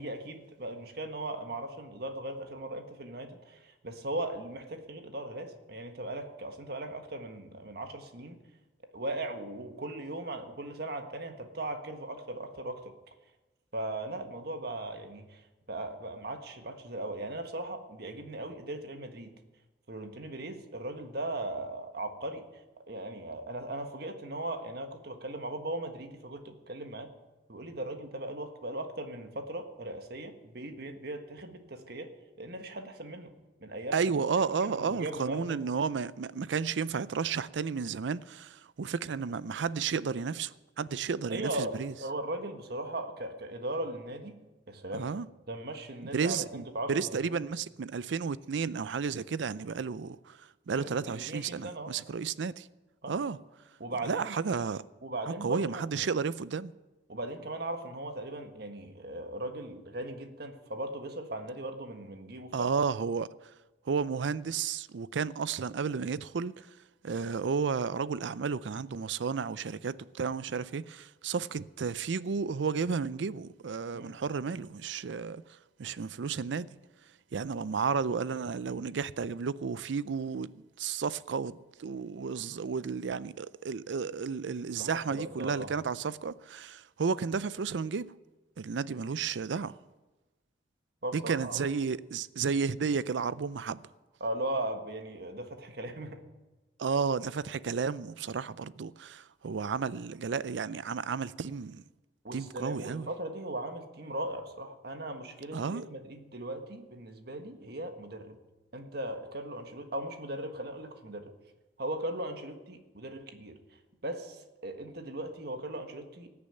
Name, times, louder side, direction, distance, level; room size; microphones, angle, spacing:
voice 1, 0.0-8.4 8.9-12.9 13.7-15.4 15.7-19.3 19.9-22.4 22.9-27.1 27.5-32.1 32.4-33.3 33.6-34.1 34.6-35.6 41.3-44.4 44.7-45.1 45.5-47.4 50.7-52.0 53.0-53.2 53.8-54.4 55.0-55.8 57.1-62.7 73.9-74.2 84.8-85.7 91.0-91.6 94.2-96.2 102.2-108.4 108.7-111.3 111.8-113.6 114.0-116.3, right 1 dB, 60° right, 1.5 m, -38 dB
voice 2, 33.9-41.9 44.9-45.3 46.0-52.7 53.1-53.4 54.0-54.8 55.3-56.7 62.5-63.3 63.9-66.7 67.0-75.4 75.8-76.7 77.3-88.1 88.6-89.7 91.1-93.8 96.8-101.8 102.3-103.1 105.5-105.8, right 5 dB, 80° right, 0.5 m, -32 dB
19.0 x 6.9 x 9.0 m
head